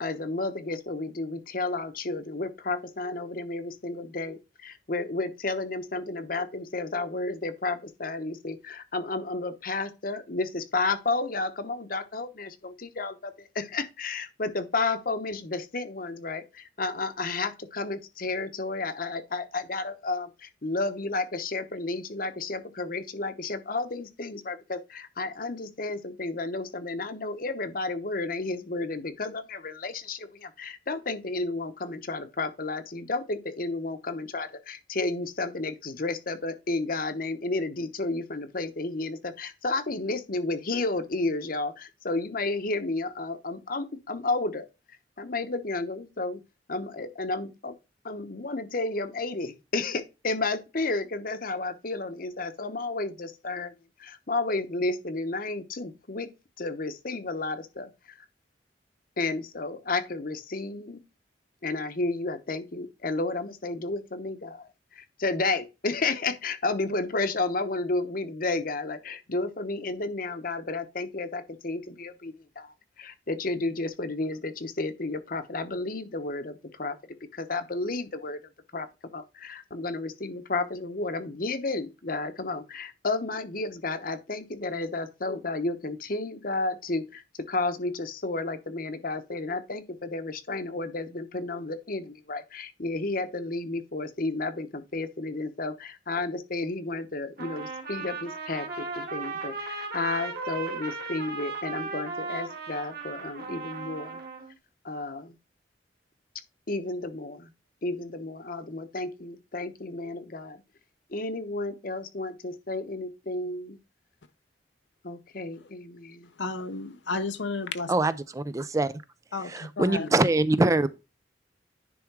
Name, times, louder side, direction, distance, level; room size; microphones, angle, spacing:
voice 1, 0.0-44.7 45.2-46.4 46.7-47.7 48.0-53.7 54.0-56.3 56.6-57.9 59.2-61.0 61.6-77.0 77.3-78.4 78.7-78.9 79.1-104.2 104.8-105.3 106.7-107.5 107.8-110.6 111.1-113.8 115.0-116.3 120.0-120.1, left 3 dB, 50° left, 1.0 m, -32 dB
Trumpet, 97.4-104.5, right 3 dB, 55° right, 2.1 m, -36 dB
voice 2, 116.4-117.9 119.3-120.1, left 3 dB, 80° left, 0.9 m, -32 dB
voice 3, 117.9-118.9 119.5-121.0, right 2 dB, 15° right, 0.4 m, -24 dB
10.5 x 3.6 x 4.7 m
head